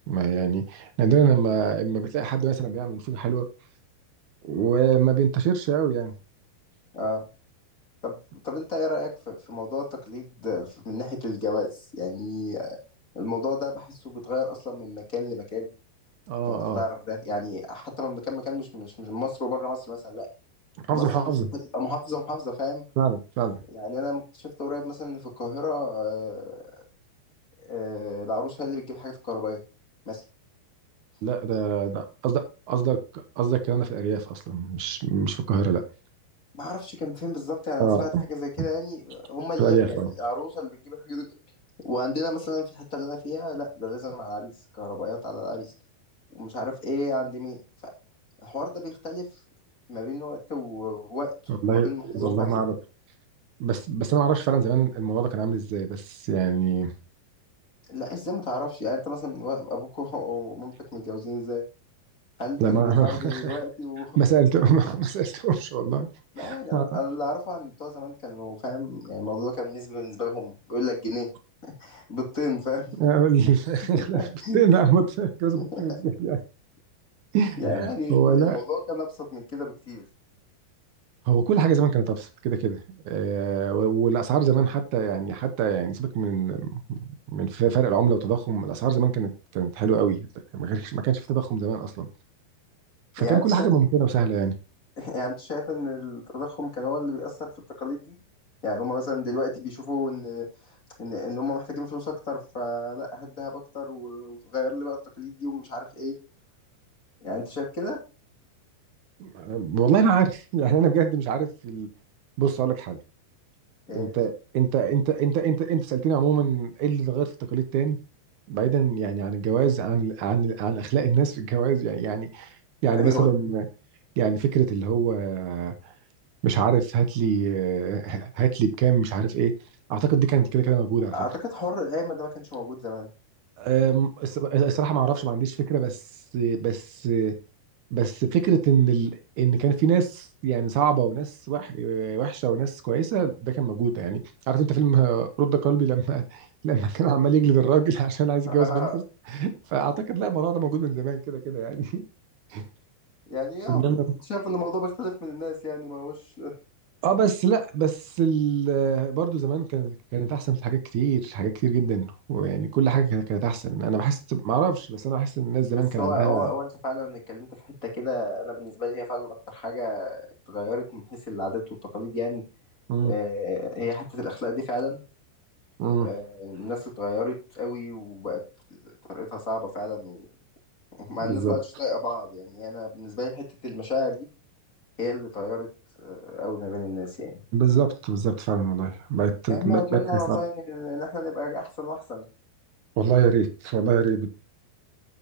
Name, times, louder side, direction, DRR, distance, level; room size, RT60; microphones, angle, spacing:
voice 1, 0.1-3.5 4.4-6.1 16.3-16.8 20.9-21.5 23.0-23.6 31.2-35.8 37.8-38.2 39.6-40.1 51.5-52.7 53.6-56.9 62.6-63.6 64.2-66.1 66.4-67.0 73.0-74.3 74.5-76.4 77.3-78.6 81.3-82.8 83.1-87.0 87.3-90.3 90.5-92.1 93.2-94.5 109.2-111.9 112.4-113.0 113.9-118.0 118.5-122.5 122.8-123.7 124.2-125.7 126.4-129.5 129.9-131.1 133.6-136.0 136.3-137.3 137.9-144.2 144.5-149.0 149.3-152.1 152.5-152.6 153.7-154.0 157.0-166.5 172.9-173.1 175.8-176.1 181.2-181.6 187.5-189.8 190.3-190.4 193.0-194.3, right 8 dB, 85° right, 8 dB, 1.7 m, -24 dB
voice 2, 6.9-7.2 8.0-8.2 8.4-12.8 13.1-15.7 16.4-20.3 20.9-22.8 23.7-26.6 27.6-29.6 30.1-30.2 36.5-41.3 41.8-45.7 46.3-47.6 47.8-47.9 48.4-49.3 49.9-52.6 57.9-61.6 62.4-64.1 66.4-71.3 71.6-73.2 74.0-74.6 75.6-76.0 77.6-80.0 93.2-93.7 95.0-97.5 97.8-98.2 98.6-100.5 101.0-106.1 107.2-108.0 113.9-114.1 122.9-123.3 131.1-133.1 148.5-149.0 153.3-153.9 154.3-156.5 165.7-172.4 173.0-175.0 176.0-178.4 178.8-180.2 181.0-184.3 185.0-185.7 186.0-187.4 189.5-192.2, left 2 dB, 25° left, 0 dB, 2.0 m, -32 dB
10.0 x 8.6 x 2.9 m, 0.30 s
omnidirectional pair, 4.9 m